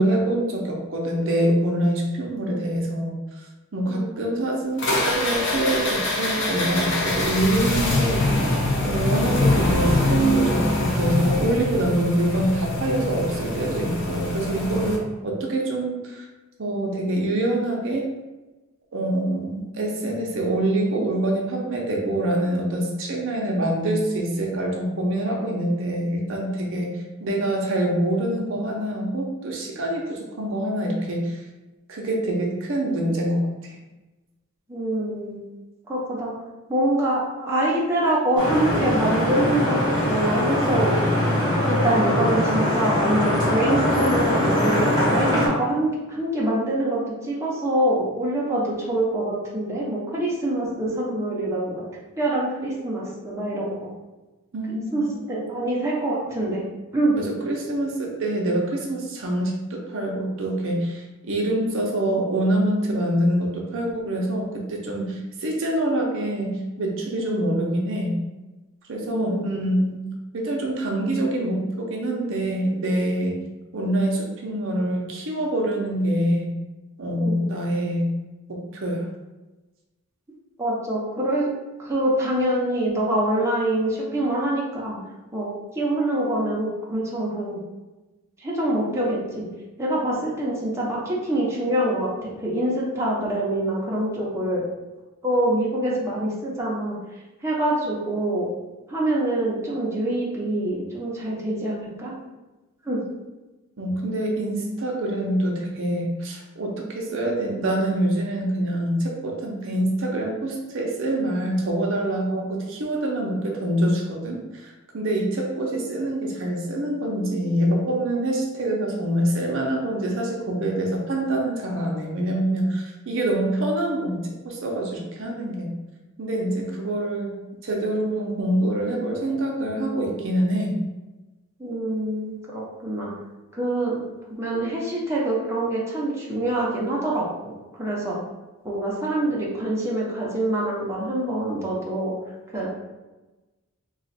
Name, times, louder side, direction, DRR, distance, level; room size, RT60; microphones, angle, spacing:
voice 1, 0.0-3.1 3.7-8.4 8.8-16.2 16.6-18.1 18.9-26.9 27.2-31.4 31.9-33.4 54.5-55.1 57.1-68.2 68.9-70.0 70.3-73.4 73.7-76.5 77.0-78.1 78.5-79.1 103.8-124.2 124.4-125.7 126.2-127.4 127.6-130.7, right 1 dB, 65° right, -1 dB, 0.6 m, -25 dB
vespa scooter startup, 4.8-15.0, left 2 dB, 60° left, 0.8 m, -24 dB
voice 2, 34.7-35.4 35.9-36.3 36.7-39.8 40.0-41.0 41.7-51.8 52.2-53.8 54.9-56.7 56.9-57.2 67.1-67.3 69.1-69.6 77.2-77.4 80.6-81.5 81.8-85.0 85.3-87.6 88.4-89.4 89.8-94.6 95.2-97.0 97.4-98.5 98.9-102.1 102.8-103.0 131.6-133.1 133.5-137.5 137.8-138.2 138.6-142.1 142.5-142.7, right 1 dB, 15° right, -5 dB, 0.8 m, -25 dB
Vehicle horn car horn honking / Traffic noise roadway noise, 38.4-45.5, left 1 dB, 20° left, 1.1 m, -22 dB
3.0 x 2.4 x 4.2 m, 1.1 s
head